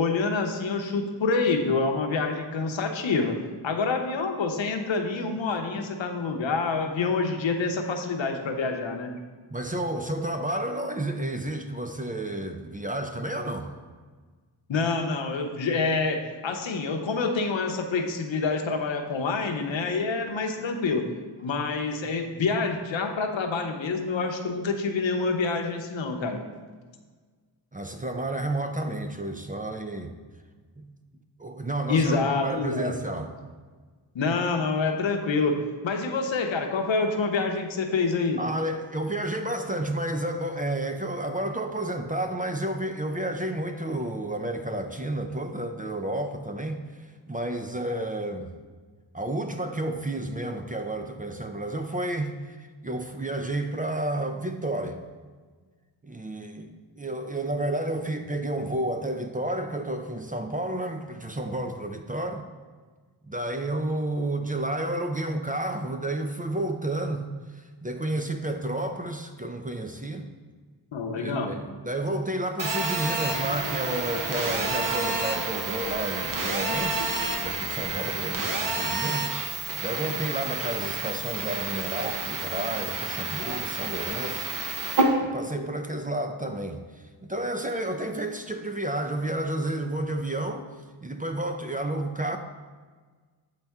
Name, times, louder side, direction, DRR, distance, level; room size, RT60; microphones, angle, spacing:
voice 1, 0.0-3.4 3.6-9.1 14.7-21.0 21.4-26.4 31.9-32.9 34.1-35.6 35.8-38.4 70.9-71.6, left 4 dB, 80° left, 5 dB, 0.8 m, -27 dB
voice 2, 9.5-13.7 27.7-30.2 30.8-30.9 31.4-33.3 38.4-48.5 49.1-55.0 56.0-62.4 63.2-67.3 67.5-70.3 71.1-77.1 77.4-79.3 79.8-84.5 85.2-90.7 91.0-92.4, right 1 dB, 20° right, 5 dB, 0.4 m, -31 dB
Telephone, 72.6-85.0, right 3 dB, 45° right, 0.9 m, -30 dB
sound 1, 73.3-78.3, right 4 dB, 70° right, 0.7 m, -37 dB
8.0 x 4.2 x 3.5 m, 1.5 s
cardioid pair, 65°, 45 cm